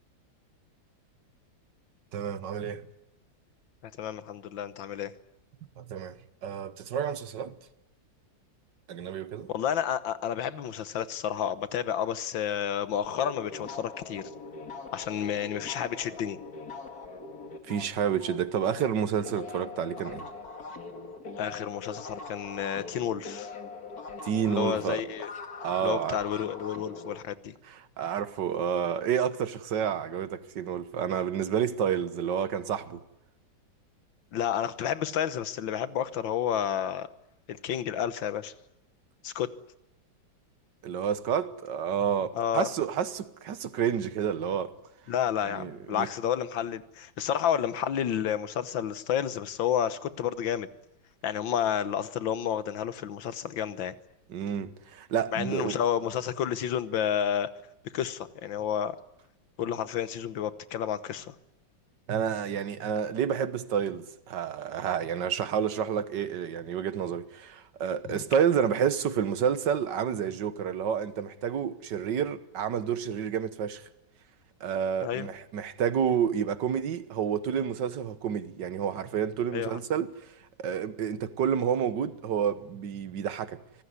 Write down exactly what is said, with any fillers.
تمام، عامل ايه؟ أنا تمام الحمد لله، انت عامل ايه؟ آه، تمام. أه بتتفرج على مسلسلات أجنبي وكده؟ والله انا انا بحب المسلسلات الصراحه، بتابع اه بس آه، مؤخرا ما بقتش بتفرج كتير عشان ما يعني مفيش حاجه بتشدني. مفيش حاجة بتشدك؟ طب آخر مسلسل اتفرجت عليه كان ايه؟ اخر مسلسل اتفرج كان آه، تين وولف، تين اللي هو وولف. زي اللي هو اه، بتاع الوير الوير وولف والحاجات دي. عارفه. آه ايه أكتر شخصية عجبتك في تين وولف؟ أنا بالنسبة لي ستايلز، اللي هو كان صاحبه. لا انا كنت بحب ستايلز، بس اللي بحبه اكتر هو الكينج الالفا يا باشا، سكوت. اللي هو سكوت. اه، اه حاسه حاسه حاسه كرينج كده، اللي هو لا لا يا يعني عم، بالعكس ده مت... هو اللي محلل الصراحه، هو اللي محلل المسلسل ستايلز، بس هو سكوت برضه جامد. يعني هما اللقطات اللي هم واخدينها له في المسلسل جامده يعني. مم. لا مع انه مس- ب... هو مسلسل كل سيزون ب... بقصه، يعني هو كل حرفيا سيزون بيبقى بتتكلم عن قصه. انا يعني انا ليه بحب ستايلز؟ ه... ه... يعني هشرح احاول اشرح لك ايه يعني وجهة نظري. آه، ستايلز انا بحسه في المسلسل عامل زي الجوكر، اللي هو انت محتاجه شرير، عمل دور شرير جامد فشخ. آه، ايوه مح- محتاجه يبقى كوميدي، هو طول المسلسل هو كوميدي، يعني هو حرفيا طول ايوه المسلسل. آه، انت كل ما هو موجود هو بي- بيضحكك.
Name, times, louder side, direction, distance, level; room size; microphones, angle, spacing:
voice 1, 2.1-2.9 5.8-7.5 8.9-9.5 17.6-20.3 24.2-25.0 25.6-26.2 27.7-33.0 40.8-44.7 45.4-46.1 54.3-55.8 62.1-73.9 74.6-83.6, right 8 dB, 65° right, 1.7 m, -29 dB
voice 2, 3.8-5.1 9.5-14.2 14.9-16.4 21.4-23.5 24.5-25.3 25.8-27.6 34.3-37.1 37.5-38.5 39.2-39.5 42.4-42.7 45.1-50.7 51.2-53.9 55.3-57.5 57.8-59.0 59.6-61.4 68.0-68.2 75.0-75.3 79.5-79.8, left 9 dB, 75° left, 1.8 m, -30 dB
sound 1, 13.0-18.9 19.2-27.2, left 4 dB, 50° left, 2.5 m, -42 dB
25.5 x 18.5 x 9.6 m
omnidirectional pair, 2.2 m